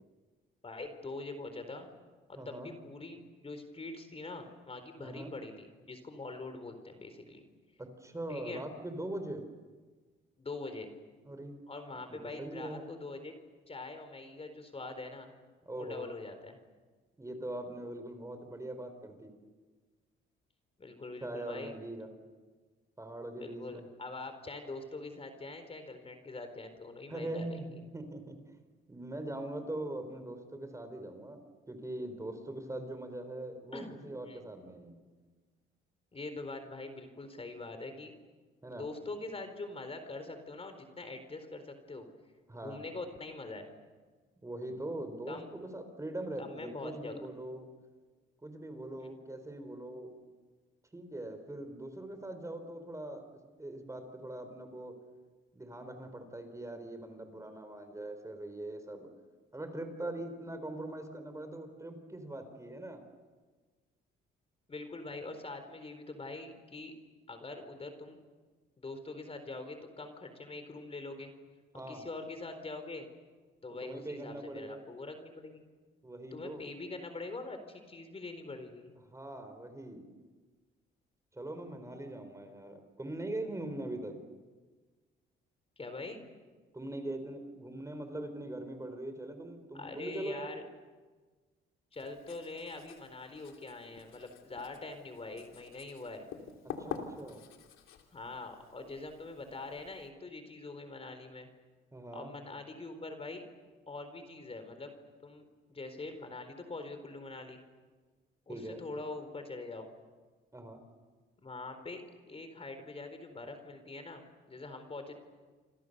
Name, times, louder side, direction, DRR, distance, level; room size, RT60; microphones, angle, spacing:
voice 1, 0.6-1.9 2.3-7.4 8.3-8.6 10.4-10.9 11.7-13.3 13.7-15.3 15.8-16.6 20.8-21.7 23.4-27.6 33.7-34.5 36.1-38.1 38.8-42.1 42.6-43.7 45.3-45.5 46.4-47.2 49.0-49.1 64.7-67.0 67.3-68.2 68.8-71.3 71.7-73.1 73.6-75.6 76.3-78.9 85.8-86.2 89.7-90.6 91.9-96.3 98.1-101.5 102.1-103.4 103.9-104.9 105.2-107.6 108.5-109.9 111.4-112.0 112.3-115.2, left 3 dB, 30° left, 8 dB, 4.2 m, -44 dB
voice 2, 2.4-2.7 5.0-5.3 7.8-9.5 11.3-11.6 12.1-12.8 15.7-16.0 17.2-19.3 21.2-22.1 23.0-23.8 27.1-28.4 28.9-35.0 38.6-38.8 42.5-42.8 44.4-47.7 48.4-50.1 50.9-53.2 53.6-54.9 55.5-59.1 59.5-63.0 71.7-72.1 73.8-74.8 76.0-76.6 79.1-80.0 81.3-84.1 86.7-90.5 96.8-97.4 101.9-102.3 108.5-108.8 110.5-110.8, right 1 dB, 15° right, 8 dB, 4.5 m, -42 dB
Writing, 91.9-100.1, left 7 dB, 80° left, 3.0 m, -48 dB
28.0 x 26.0 x 6.8 m, 1.4 s
cardioid pair, 90°, 20 cm